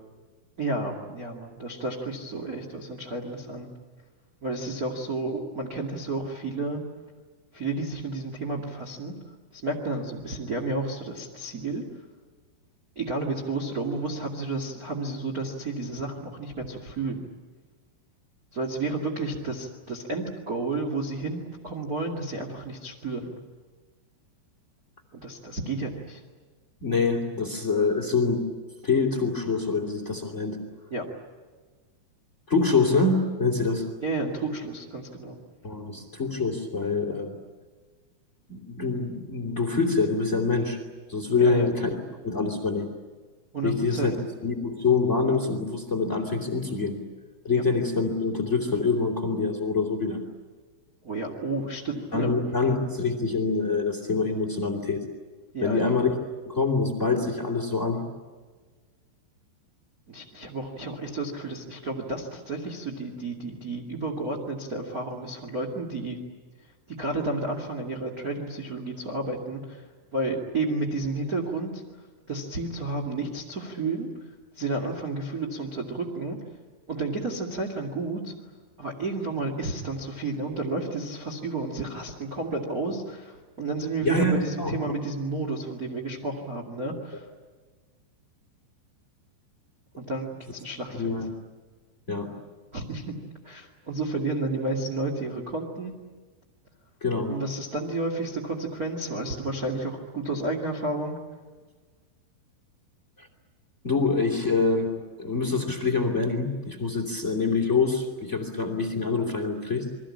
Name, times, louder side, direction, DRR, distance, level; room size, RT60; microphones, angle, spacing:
voice 1, 0.6-3.7 4.4-6.8 7.5-9.1 9.5-11.8 12.9-17.3 18.5-23.3 25.1-26.2 30.9-31.1 34.0-35.4 41.3-41.7 43.5-44.2 51.0-52.3 55.5-56.0 60.1-66.2 67.0-69.8 70.1-71.8 72.3-74.1 74.5-76.4 76.9-78.3 78.8-87.2 89.9-91.2 92.7-93.2 93.4-95.9 97.3-101.2, right 2 dB, 35° right, 1 dB, 1.4 m, -31 dB
voice 2, 26.8-28.5 28.8-30.6 32.5-33.8 35.6-37.3 38.5-40.8 41.1-42.0 42.2-42.9 43.6-44.1 44.4-47.0 47.4-50.2 52.1-55.0 55.6-56.2 56.5-58.1 84.0-84.7 90.9-91.3 92.1-92.3 97.0-97.3 103.8-109.9, left 4 dB, 20° left, 5 dB, 2.0 m, -25 dB
29.0 x 22.5 x 8.7 m, 1.4 s
omnidirectional pair, 5.8 m